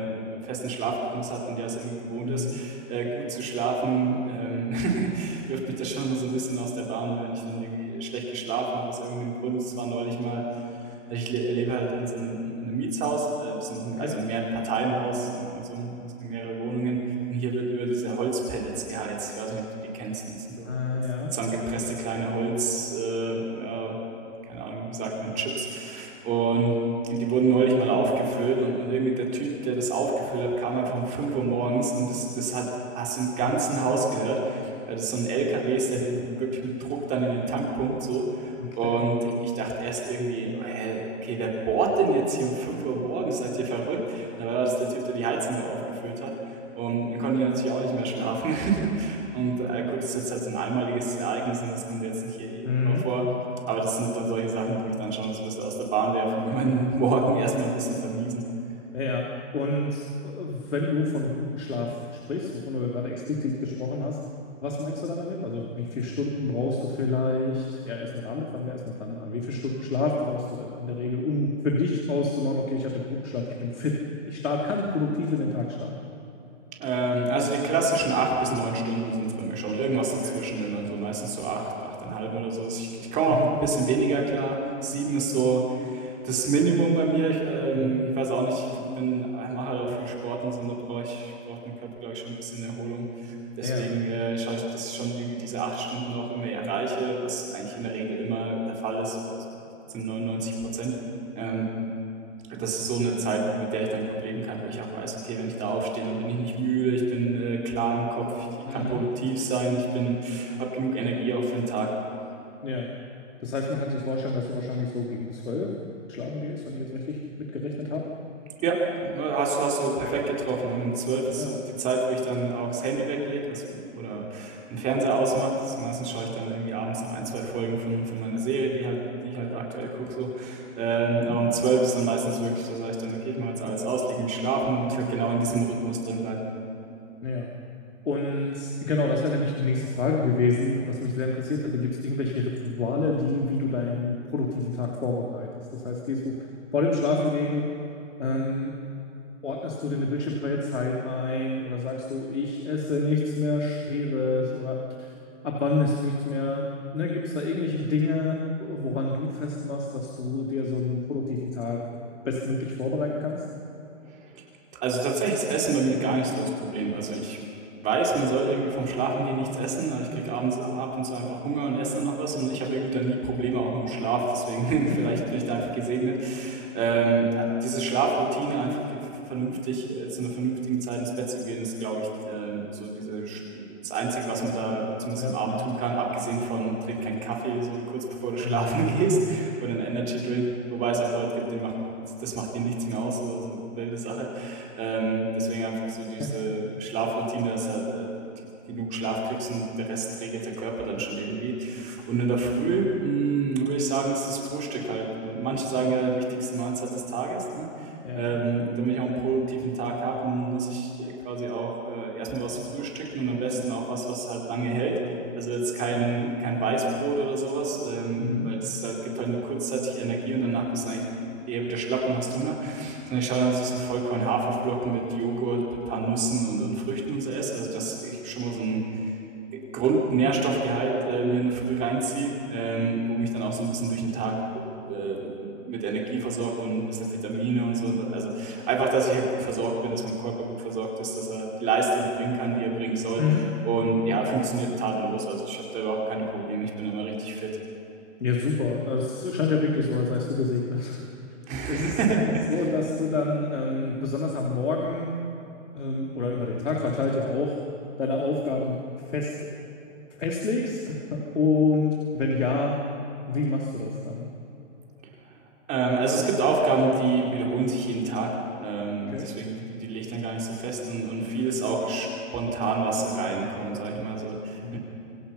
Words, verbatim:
festen Schlafrhythmus hat und der es irgendwie gewohnt ist, äh, gut zu schlafen, ähm, wirft mich das schon so ein bisschen aus der Bahn, wenn ich dann irgendwie schlecht geschlafen habe, aus irgendeinem Grund. Das war neulich mal, ich lebe halt in so einem Mietshaus, also mehr ein Parteienhaus, also mehrere Wohnungen, und hier wird über diese Holzpellets geheizt. Ich weiß nicht, ob du die kennst, das sind so ah, ja. zusammengepresste kleine Holz, äh, ja, keine Ahnung, wie sagt man, Chips. Und die wurden neulich mal aufgefüllt und irgendwie der Typ, der das aufgefüllt hat, kam einfach um fünf Uhr morgens und das, das hat, hast du im ganzen Haus gehört. Das ist so ein L K W, der wirklich mit Druck dann in den Tank pumpt so. Und ich dachte erst irgendwie, okay, wer bohrt denn jetzt hier um fünf Uhr morgens, seid ihr verrückt? Da war das der Typ, der die Heizung aufgefüllt hat. Und dann konnte ich natürlich auch nicht mehr schlafen. Und äh, gut, das ist jetzt halt so ein einmaliges Ereignis und das kommt jetzt nicht hier immer mhm. vor. Aber das sind dann solche Sachen, die mich dann schon so ein bisschen aus der Bahn werfen und meinen Morgen erstmal ein bisschen vermiesen. Ja, und wenn du von Schlaf sprichst, wovon du gerade explizit gesprochen hast, was meinst du da damit? Also wie viele Stunden brauchst du vielleicht? Ja, erstmal damit fangen wir erstmal dran an. Wie viele Stunden Schlaf brauchst du in der Regel, um für dich auszumachen, okay, ich hatte guten Schlaf, ich bin fit, ich starte, kann produktiv in den Tag starten? Ähm, also die klassischen acht bis neun Stunden sind es bei mir schon. Irgendwas dazwischen, also meistens so acht, achteinhalb oder so. Ich, ich komme auch ein bisschen weniger klar. sieben ist so das Minimum bei mir. Ich, ähm, ich weiß auch nicht, ich bin, ich mache halt auch viel Sport und so, da brauche ich brauche den Körper, glaube ich, schon ein bisschen Erholung. Deswegen äh, schaue ich, dass ich schon diese acht Stunden auch immer erreiche, was eigentlich in der Regel immer der Fall ist, also sind neunundneunzig Prozent. Ähm, das ist so eine Zeit, mit der ich dann gut leben kann, wo ich auch weiß, okay, wenn ich da aufstehe, dann bin ich nicht müde, ich bin äh, klar im Kopf, ich kann produktiv sein, ich habe genug Energie auch für den Tag. Ja, das heißt, man kann sich vorstellen, dass du wahrscheinlich so gegen zwölf schlafen gehst, wenn ich das richtig mitgerechnet habe? Ja, hast, hast du perfekt getroffen. Um zwölf ist die Zeit, wo ich dann auch das Handy weglege oder den Fernseher ausmache. Meistens schaue ich dann irgendwie abends noch ein, zwei Folgen von, von meiner Serie, die, halt, die ich halt aktuell gucke. So. Ähm, aber um zwölf ist dann meistens wirklich, da sage ich dann, okay, ich mache jetzt alles aus, lege mich schlafen und ich will genau in diesem Rhythmus drin bleiben. Ja. Und genau, das wäre nämlich die nächste Frage gewesen, was mich sehr interessiert hat. Gibt es irgendwelche Rituale, die, wie du deinen produktiven Tag vorbereitest? Das heißt, gehst du vor dem Schlafengehen, ähm, ordnest du dir eine Bildschirmfreizeit ein oder sagst du, ich esse nichts mehr Schweres oder ab wann ist nichts mehr? Ne, gibt es da irgendwelche Dinge, woran du festmachst, dass du dir so einen produktiven Tag bestmöglich vorbereiten kannst? Also tatsächlich ist Essen bei mir gar nicht so das Problem. Also ich weiß, man soll irgendwie vom Schlafengehen nichts essen, aber ich kriege abends ab und zu einfach Hunger und esse dann noch was und ich habe irgendwie dann nie Probleme auch mit dem Schlaf, deswegen vielleicht bin ich da einfach gesegnet. Ähm, diese Schlafroutine einfach vernünftig, zu einer vernünftigen Zeit ins Bett zu gehen, ist, glaube ich, äh, so diese, das Einzige, was man da zumindest am Abend tun kann, abgesehen von trink keinen Kaffee, so kurz bevor du schlafen gehst, oder einen Energy Drink, wobei es auch Leute gibt, die machen, das macht dir nichts mehr aus, so eine wilde Sache. Ähm, deswegen einfach so diese Schlafroutine, dass halt äh, genug Schlaf kriegst und der Rest regelt der Körper dann schon irgendwie. Und in der Früh mh, würde ich sagen, ist das Frühstück halt. Manche sagen ja, die wichtigste Mahlzeit des Tages. Ne? Ähm, damit ich auch einen produktiven Tag habe, muss ich quasi auch äh, erstmal was frühstücken und am besten auch was, was halt lange hält. Also jetzt kein, kein Weißbrot oder sowas, ähm, weil es halt, gibt halt nur kurzzeitig Energie und danach bist du eigentlich eher wieder schlapp und hast Hunger. Und ich schaue dann, dass ich so Vollkorn-Haferflocken mit Joghurt, ein paar Nüssen und, und Früchten und so esse. Also dass ich schon mal so ein Grundnährstoffgehalt äh, mir in der Früh reinziehe, ähm, wo mich dann auch so ein bisschen durch den Tag äh, mit Energie versorgt und ein bisschen Vitamine und so. Also einfach, dass ich gut versorgt bin, dass mein Körper gut versorgt ist, dass er die Leistung bringen kann, die er bringen soll. Und ja, funktioniert tadellos. Also ich habe da überhaupt keine Probleme, ich bin immer richtig fit. Ja, super. Das scheint ja wirklich so, als seist du gesegnet. Es ist so, dass du dann ähm, besonders am Morgen ähm, oder über den Tag verteilt ja auch deine Aufgaben fest, festlegst und wenn ja, wie machst du das dann? Ähm, also es gibt Aufgaben, die wiederholen sich jeden Tag, ähm, okay. Deswegen die lege ich dann gar nicht so fest und, und vieles auch spontan, was reinkommt, sag ich mal so.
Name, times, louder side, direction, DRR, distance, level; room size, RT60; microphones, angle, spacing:
voice 1, 0.0-10.4 11.1-17.0 17.3-19.6 19.9-20.8 21.3-24.0 24.5-26.8 27.0-53.2 53.7-58.4 76.8-99.4 99.9-101.0 101.4-101.7 102.5-111.9 118.6-129.0 129.2-136.4 164.3-164.4 164.8-167.4 167.8-179.0 179.3-191.7 192.2-198.1 198.7-215.0 215.4-229.1 229.5-234.4 234.7-243.2 243.6-247.5 251.5-252.2 252.5-252.6 265.7-274.8, right 3 dB, 20° right, -1 dB, 4.3 m, -28 dB
voice 2, 2.2-2.6 14.0-14.2 20.6-21.3 36.1-36.2 38.8-39.0 52.6-53.1 58.9-59.2 59.5-64.2 64.6-74.0 74.3-75.9 80.2-80.3 83.3-83.5 87.7-88.0 93.6-93.9 108.7-109.0 112.6-112.9 113.4-115.7 116.1-118.1 120.0-120.1 121.4-121.6 131.3-131.4 137.2-137.5 138.0-146.4 146.7-147.6 148.2-148.7 149.4-155.1 155.4-156.7 156.9-161.8 162.2-163.4 174.8-175.0 185.2-185.6 188.4-189.0 196.2-196.3 208.0-208.4 215.9-216.0 218.2-218.5 243.2-243.4 248.2-251.0 251.7-255.1 255.7-257.5 258.0-259.5 260.2-262.8 263.3-264.3 269.1-269.3 274.6-274.8, left 3 dB, 65° left, -1 dB, 3.4 m, -28 dB
29.0 x 26.5 x 5.7 m, 2.9 s
hypercardioid pair, 140°, 38 cm